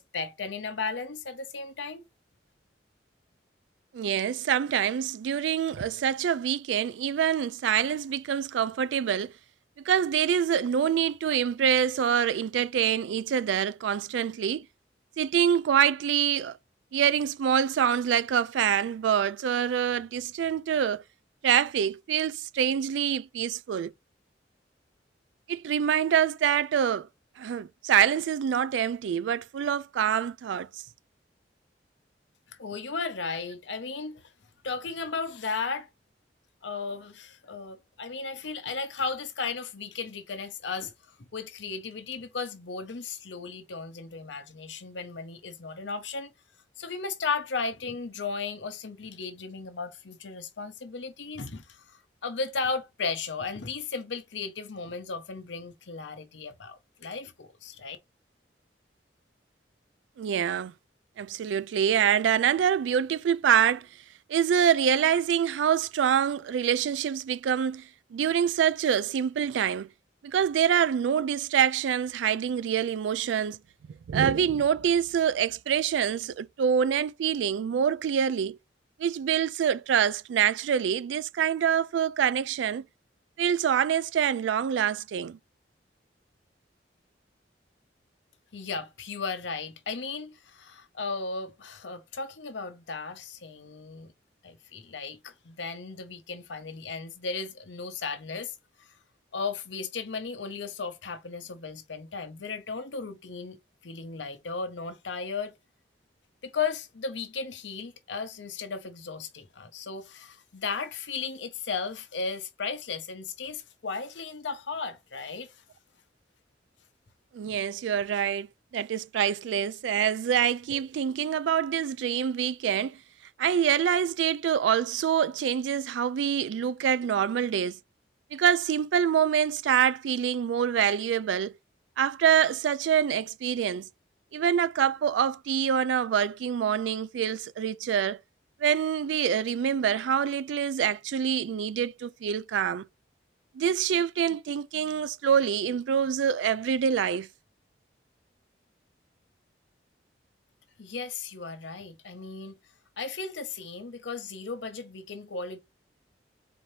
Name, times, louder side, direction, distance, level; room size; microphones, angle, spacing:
voice 1, 0.0-2.1 32.6-34.2 34.6-35.9 36.6-40.9 41.3-46.3 46.8-58.0 88.5-94.1 94.4-98.6 99.3-103.6 103.8-105.5 106.4-115.5 117.5-117.6 150.8-152.6 153.0-155.6, left 4 dB, 85° left, 0.8 m, -35 dB
voice 2, 3.9-9.3 9.9-14.7 15.2-16.6 16.9-21.0 21.4-23.9 25.5-27.1 27.4-30.7 60.2-60.7 61.2-63.9 64.3-69.9 70.2-73.6 74.1-78.6 79.0-82.8 83.4-85.4 117.3-118.5 118.7-123.0 123.4-127.8 128.3-131.5 132.0-133.9 134.3-138.2 138.6-142.8 143.5-147.3, right 8 dB, 90° right, 0.3 m, -25 dB
4.3 x 2.8 x 3.1 m
head